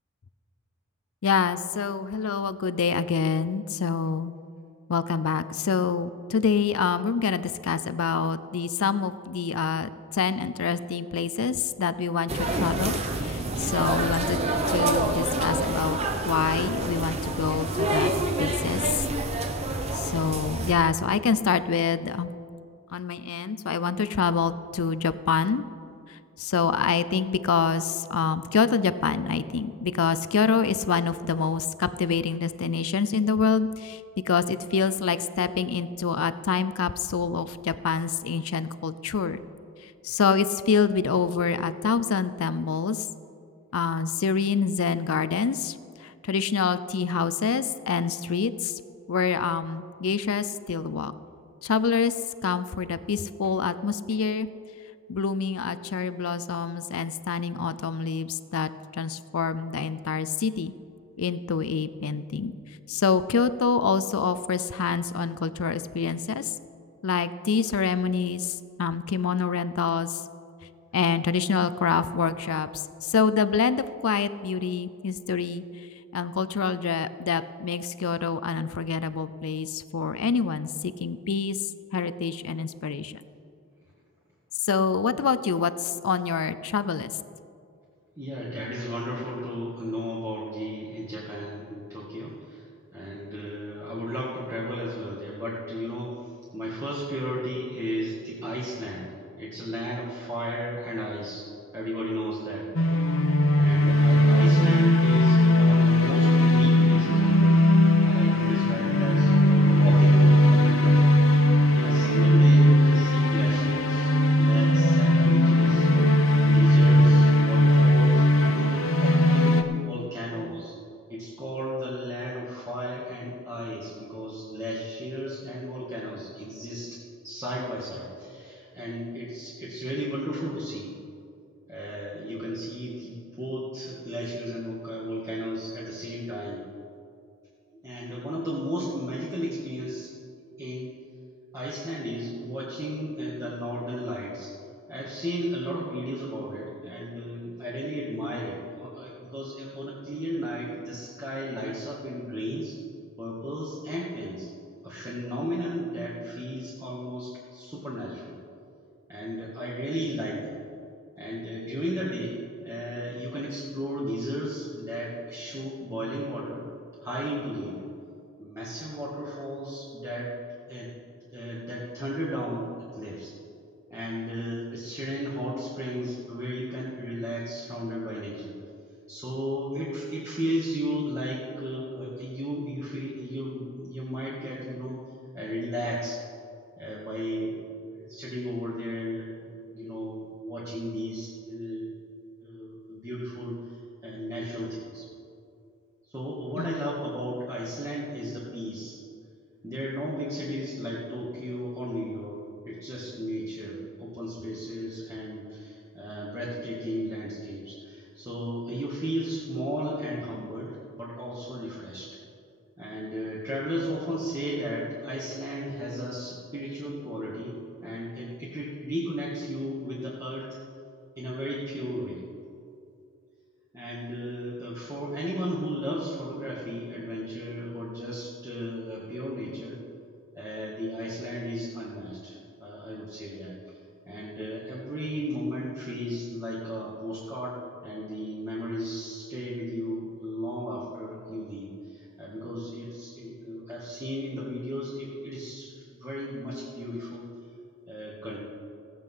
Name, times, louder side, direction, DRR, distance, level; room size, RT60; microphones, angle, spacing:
voice 1, 1.2-4.3 4.9-14.4 14.7-16.0 16.2-18.1 18.4-18.8 20.0-22.3 22.9-25.6 26.4-34.0 34.3-39.4 40.0-43.0 43.7-45.7 46.3-48.7 49.1-51.1 51.6-52.1 52.4-54.5 55.1-60.7 61.2-62.5 62.9-66.4 67.0-68.5 68.8-70.2 70.9-72.7 73.1-75.6 76.1-81.6 81.9-83.1 84.7-87.1 196.6-196.8, left 6 dB, 90° left, 16 dB, 0.5 m, -26 dB
sound 1, 12.3-20.7, right 2 dB, 30° right, 0.9 m, -27 dB
voice 2, 88.2-92.7 92.9-101.5 101.7-102.7 103.5-107.5 108.0-111.1 111.7-114.1 114.4-115.9 116.5-120.8 121.1-130.9 131.7-136.6 137.7-140.1 140.6-140.9 141.5-144.5 144.9-152.8 153.2-154.5 154.8-158.4 159.1-160.6 161.2-166.7 167.0-167.9 168.4-170.3 170.7-170.9 171.3-173.3 173.9-178.6 179.1-185.0 185.3-186.2 186.8-189.4 189.7-191.9 192.4-195.0 196.1-199.0 199.6-212.1 212.8-220.5 221.2-222.2 223.7-229.8 230.3-233.8 234.1-237.6 237.8-247.3 247.9-248.4, equal, 15° right, -8 dB, 1.9 m, -34 dB
sound 2, 102.8-119.6, left 1 dB, 75° left, 1.1 m, -19 dB
17.0 x 8.6 x 5.6 m, 2.5 s
head